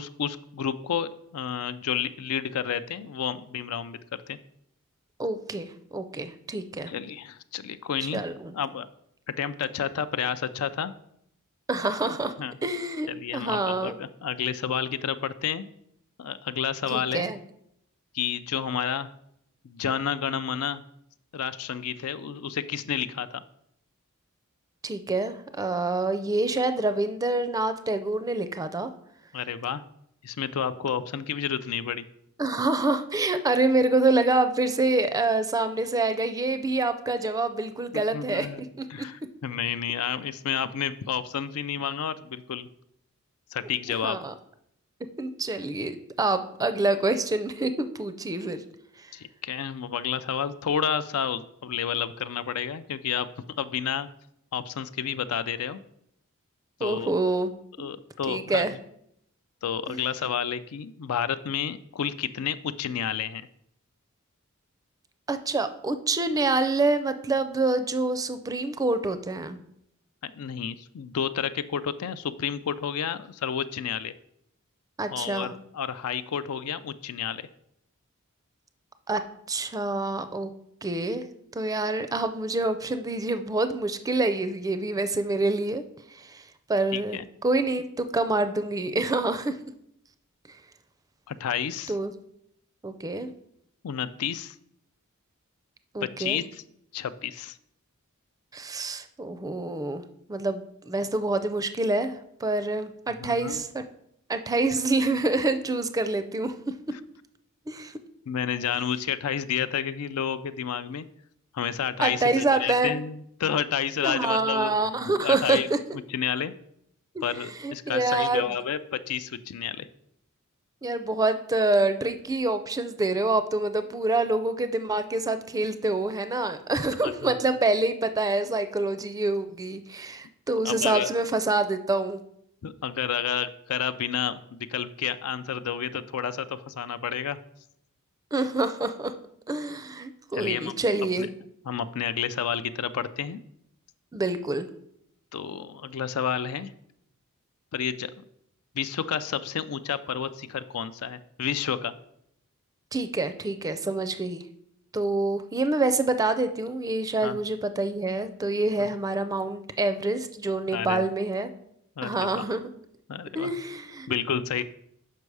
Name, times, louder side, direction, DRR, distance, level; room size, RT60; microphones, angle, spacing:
voice 1, 0.0-4.0 4.3-4.4 6.9-8.2 8.5-8.9 9.4-10.9 12.1-12.6 13.1-15.7 16.2-17.3 18.1-19.1 19.6-20.8 21.3-23.4 29.3-29.8 30.2-32.1 37.9-38.6 38.9-42.7 43.5-44.2 49.1-53.3 53.6-54.1 54.5-55.8 56.8-57.1 57.8-58.6 59.6-63.4 70.2-74.1 75.1-77.4 86.9-87.2 91.3-91.9 93.8-94.6 96.0-96.6 96.9-97.6 103.2-103.6 108.3-111.1 111.5-114.8 115.2-115.7 115.9-116.5 117.2-119.9 127.0-127.1 130.6-131.1 132.6-137.4 140.3-140.8 141.2-141.3 141.7-143.4 145.3-146.7 147.7-148.1 148.7-151.9 157.2-157.4 158.8-158.9 160.7-161.0 162.0-162.4 163.1-163.5 164.1-164.6, left 8 dB, 80° left, 14 dB, 0.4 m, -30 dB
voice 2, 5.2-6.9 8.1-8.5 11.7-12.3 12.6-14.0 16.9-17.4 24.8-28.9 32.4-38.5 39.0-39.1 44.0-44.3 45.2-48.6 56.8-57.5 57.8-57.9 58.3-58.7 59.9-60.0 65.3-69.6 75.0-75.5 79.1-79.2 79.5-80.5 80.8-81.3 81.5-85.8 86.1-86.4 86.7-89.6 91.9-92.1 92.8-93.3 95.9-96.4 98.5-100.0 100.3-102.2 102.4-103.8 104.3-106.9 107.7-107.9 112.0-113.0 114.0-115.8 117.1-117.2 117.6-118.5 120.8-132.2 138.3-139.1 139.5-141.3 144.1-144.7 152.9-154.4 154.9-161.5 162.0-162.7 163.3-164.1, right 2 dB, 15° right, 10 dB, 0.4 m, -26 dB
6.6 x 5.3 x 4.7 m, 0.74 s
head